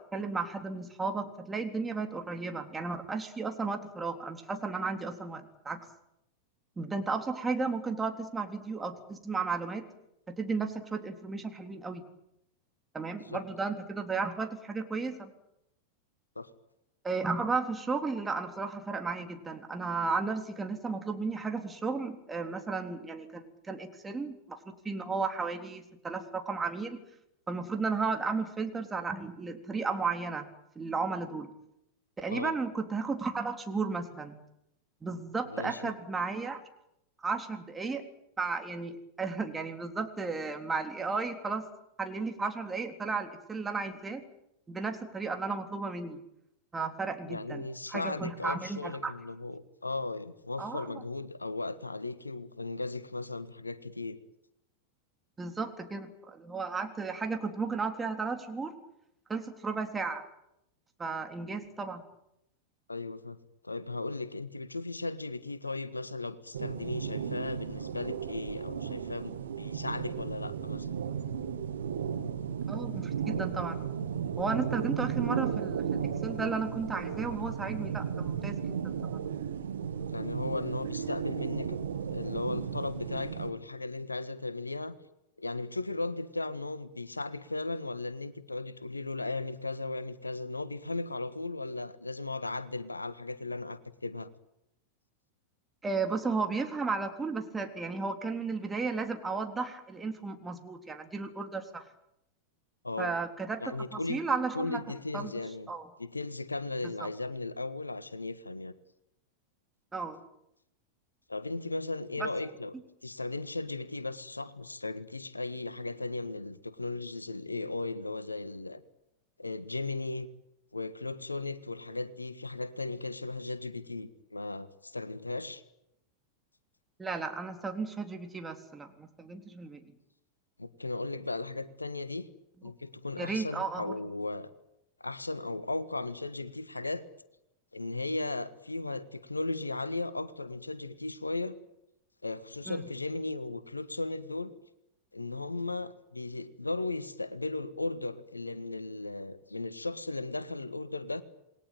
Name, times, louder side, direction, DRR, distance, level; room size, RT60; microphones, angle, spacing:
voice 1, 0.0-5.8 6.8-9.8 10.3-12.0 12.9-15.3 17.0-27.0 27.5-30.5 30.8-31.5 32.2-34.4 35.0-36.6 37.2-38.0 38.4-41.6 42.0-44.2 44.7-46.2 46.7-49.1 50.6-50.9 55.4-58.7 59.3-60.2 61.0-62.0 72.7-73.8 74.4-78.6 78.8-78.9 95.8-101.8 103.0-104.8 105.1-105.3 105.7-105.9 107.0-107.1 109.9-110.2 112.2-112.3 127.0-129.8 133.2-133.9 142.7-142.9, right 4 dB, 15° right, 5 dB, 3.7 m, -34 dB
voice 2, 35.5-35.9 47.3-54.2 62.9-63.4 63.6-70.9 80.1-81.8 82.1-85.0 85.4-94.3 102.8-103.1 103.6-104.2 104.5-105.7 106.0-108.7 111.3-112.7 113.0-118.8 119.4-120.3 120.7-125.6 130.6-132.3 132.6-134.5 135.0-137.0 137.7-141.6 142.2-144.5 145.1-151.2, left 2 dB, 80° left, 15 dB, 1.4 m, -36 dB
sound 1, 66.5-83.5, right 7 dB, 65° right, 2.3 m, -35 dB
28.0 x 21.0 x 9.2 m, 0.82 s
figure-of-eight pair, 90°, 0 cm